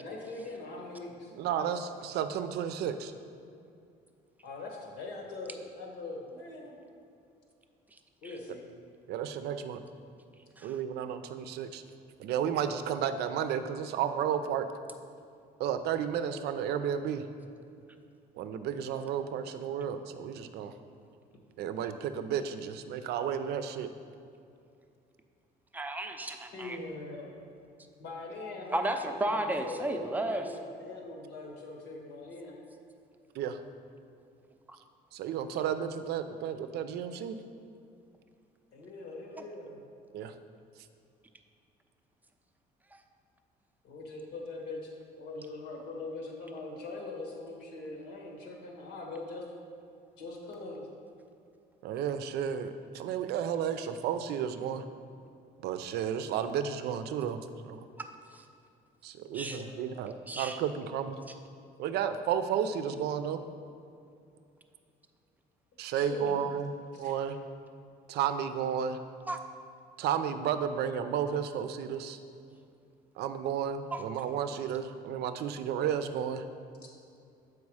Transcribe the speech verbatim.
Nah, that's September twenty-sixth. Oh, that's today after, after, when is it? Yeah, that shit next month. We're leaving out on twenty-sixth. And then we might just come back that Monday because it's off-road park. Uh, thirty minutes from the Airbnb. One of the biggest off-road parks in the world. So we just gonna, everybody pick a bitch and just make our way to that shit. Oh, that's a Friday. Say less. Yeah. So you gonna tow that bitch with that, with that, with that G M C? Yeah. We just put that bitch, put that bitch in the trailer or some shit. I ain't tripping. I but just, just cause. Oh yeah, shit. I mean, we got hella extra four seaters going, but shit, there's a lot of bitches going too though. So, shit, we can, we got a lot of cooking crumbles. We got four four seaters going though. Shay going, going, Tommy going. Tommy brother bringing both his four seaters. I'm going with my one seater. I mean my two seater Red's going.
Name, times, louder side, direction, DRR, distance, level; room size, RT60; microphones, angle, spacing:
voice 1, 0.0-1.7 4.4-6.8 8.2-8.6 26.3-27.4 28.0-32.6 38.7-39.9 43.8-49.4 50.2-50.9 53.7-54.0 59.4-59.8 65.9-66.4 66.9-67.1 76.8-76.9, left 2 dB, 80° left, -1 dB, 1.4 m, -42 dB
voice 2, 1.4-3.1 9.1-9.8 10.6-11.8 12.2-14.7 15.6-17.2 18.3-20.7 21.6-23.9 33.3-33.6 35.1-37.4 40.1-40.3 51.8-54.8 55.6-57.4 57.6-57.8 59.0-61.2 61.8-63.4 65.8-66.7 67.0-67.4 68.1-69.0 70.0-72.2 73.2-76.4, right 8 dB, 75° right, 10 dB, 0.5 m, -32 dB
voice 3, 25.7-26.8 28.7-30.5 58.0-58.4 59.3-59.6 60.3-60.6 69.3-69.4 73.9-74.0, right 1 dB, 10° right, 5 dB, 0.5 m, -33 dB
7.2 x 4.7 x 4.8 m, 2.5 s
cardioid pair, 110°, 17 cm